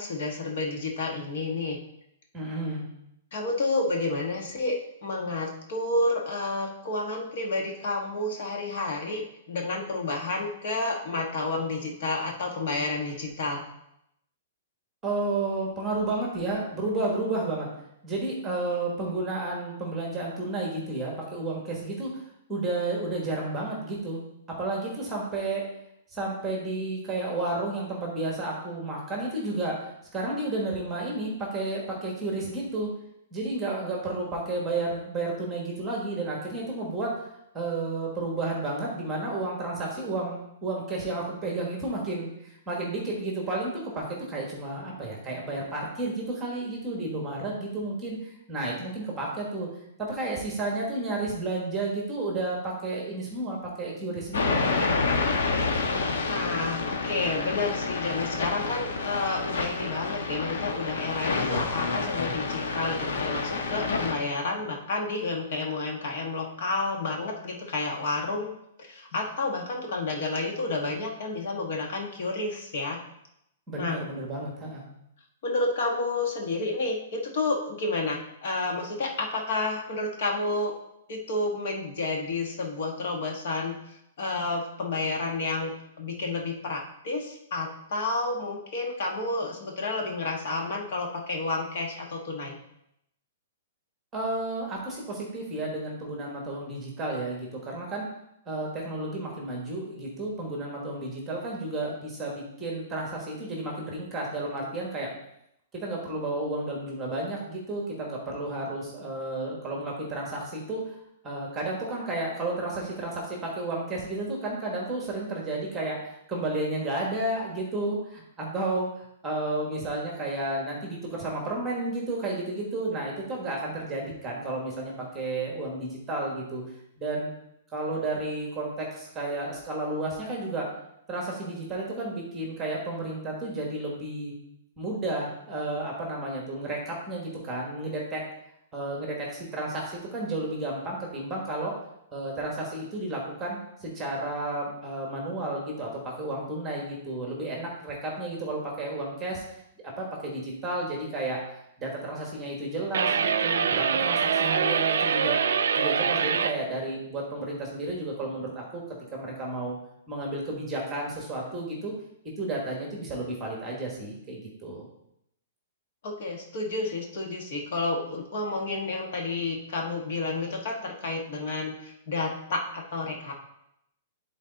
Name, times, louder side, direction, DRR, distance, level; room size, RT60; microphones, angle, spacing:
voice 1, 0.0-1.8 3.3-13.7 56.3-68.5 68.8-73.0 73.8-74.0 75.4-80.7 81.1-85.7 86.0-92.6 166.0-173.3, left 2 dB, 45° left, 1 dB, 1.2 m, -30 dB
voice 2, 2.3-2.8 15.0-17.7 18.0-22.2 22.5-24.2 24.5-25.6 26.1-32.9 33.3-37.3 37.5-49.7 50.0-54.9 73.7-74.8 94.1-98.1 98.4-105.1 105.7-111.0 111.2-126.6 127.0-127.3 127.7-130.7 131.1-134.3 134.8-138.2 138.7-141.7 142.1-149.4 150.0-151.4 151.8-155.4 155.7-158.8 159.1-159.7 160.1-161.9 162.4-164.9, right 2 dB, 10° right, -1 dB, 1.3 m, -32 dB
sound 1, 54.3-64.1, left 4 dB, 80° left, 1.1 m, -28 dB
sound 2, 152.9-156.6, right 7 dB, 85° right, 0.4 m, -24 dB
10.0 x 4.0 x 3.9 m, 0.79 s
hypercardioid pair, 180°, 0 cm